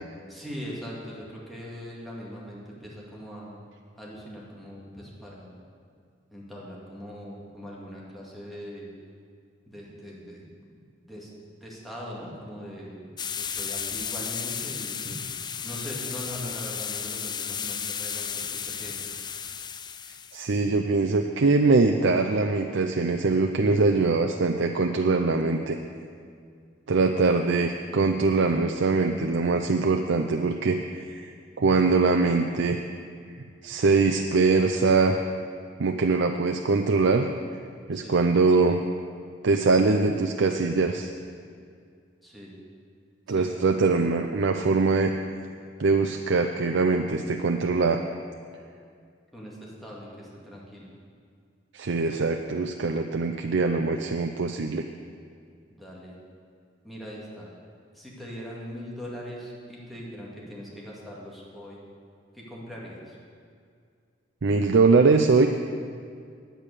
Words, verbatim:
Sí, exacto. Yo creo que la misma mente empieza como a, a alucinar como pues para entablar como, como alguna clase de, de, de, de, de, es- de estado, ¿no? Como de estoy aquí igualmente y, y no sé, no, no, no, la verdad no, no, no, no, no sé la respuesta. ¿Usted qué? Sí, yo pienso que meditar, la meditación es algo que nos ayuda bastante a controlar la mente. Tratar de controlar nuestra mente es lo más importante porque cuando la mente se dispersa, como que no la puedes controlar, es Sí, cuando te sales de tus casillas. sí, Tras tratar una, una forma de, de buscar que la mente esté controlada. que uno esté estable, que esté tranquilo. Sí, exacto, buscar la tranquilidad lo máximo posible. Dale, mira esta. Si te dieran mil dólares y te dijeran que tienes que gastarlos hoy, ¿qué comprarías? ¿Mil dólares hoy?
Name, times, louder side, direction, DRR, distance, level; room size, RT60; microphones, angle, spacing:
voice 1, 0.3-3.6 4.0-5.6 6.3-8.9 9.7-10.5 11.0-11.3 11.6-13.0 13.3-15.4 15.6-19.1 37.9-38.2 42.2-42.6 43.3-43.5 49.3-50.9 55.7-56.2 56.8-57.5 57.9-61.8 62.3-63.2, equal, ahead, -6 dB, 2.1 m, -41 dB
sound 1, 13.2-20.5, left 7 dB, 20° left, 0.4 m, -34 dB
voice 2, 20.3-25.8 26.9-31.3 31.6-32.8 33.6-35.2 35.8-37.3 37.9-38.8 39.4-41.1 43.3-45.1 45.8-48.0 51.7-54.8 64.4-65.5, right 3 dB, 65° right, 4 dB, 0.5 m, -22 dB
10.0 x 8.9 x 6.7 m, 2.2 s
head